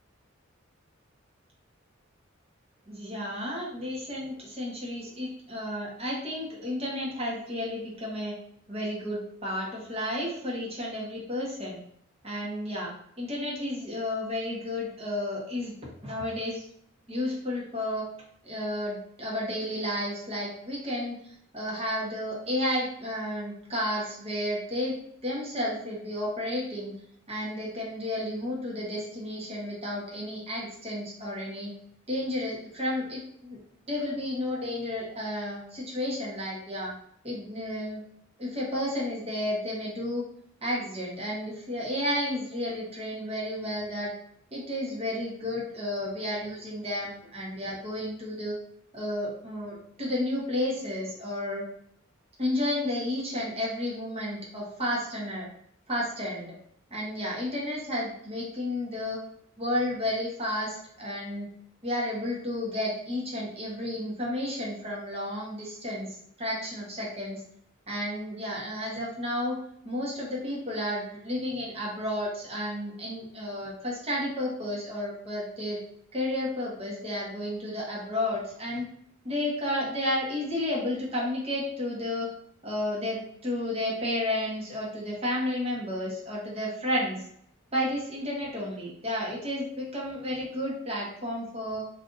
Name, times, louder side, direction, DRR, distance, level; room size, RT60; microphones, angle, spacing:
voice 1, 2.9-8.3 8.7-11.8 12.2-15.7 16.0-16.7 17.1-18.0 18.4-26.9 27.3-31.7 32.1-33.6 33.9-36.9 37.2-38.0 38.4-40.2 40.6-44.1 44.5-48.6 48.9-51.6 52.4-55.5 55.9-56.5 56.9-59.2 59.6-61.5 61.8-67.4 67.9-69.6 69.8-75.8 76.1-78.9 79.2-82.3 82.6-87.2 87.7-91.8, left 1 dB, 30° right, -4 dB, 1.1 m, -32 dB
3.8 x 2.6 x 2.5 m, 0.69 s
head